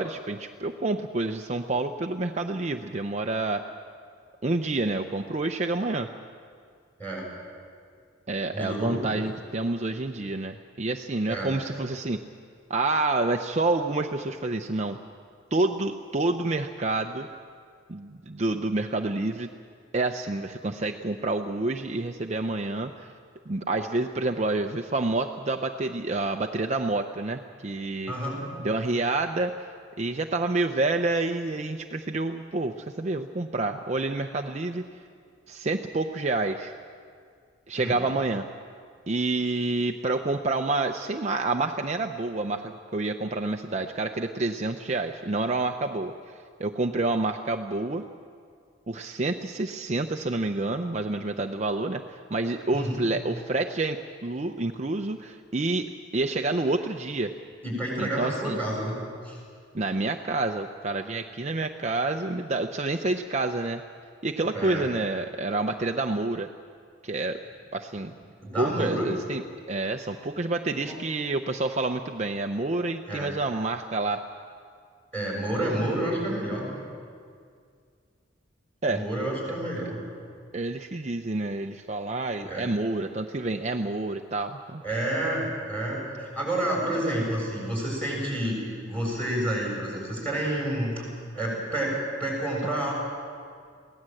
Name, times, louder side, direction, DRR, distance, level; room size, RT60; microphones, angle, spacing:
voice 1, 0.0-3.6 4.4-6.1 8.3-12.2 12.7-15.0 15.5-17.3 17.9-19.5 19.9-23.1 23.5-28.1 28.6-29.7 30.0-34.8 35.5-36.7 37.7-38.5 39.1-46.1 46.6-48.0 48.9-57.3 58.0-58.6 59.7-63.8 64.2-66.5 67.0-67.4 67.7-68.1 68.6-69.4 69.7-74.2 78.8-79.1 80.5-84.8, right 2 dB, 35° right, 5 dB, 0.6 m, -28 dB
voice 2, 8.5-9.2 11.3-11.5 28.1-28.4 37.8-38.0 52.7-53.0 57.6-59.0 59.2-59.4 64.5-64.9 68.3-69.1 70.7-71.0 73.1-73.3 75.1-76.8 78.9-80.0 82.4-82.7 84.8-88.6 88.9-90.9 91.3-92.9, right 1 dB, 10° left, -4 dB, 7.3 m, -29 dB
23.0 x 17.0 x 7.7 m, 2.1 s
head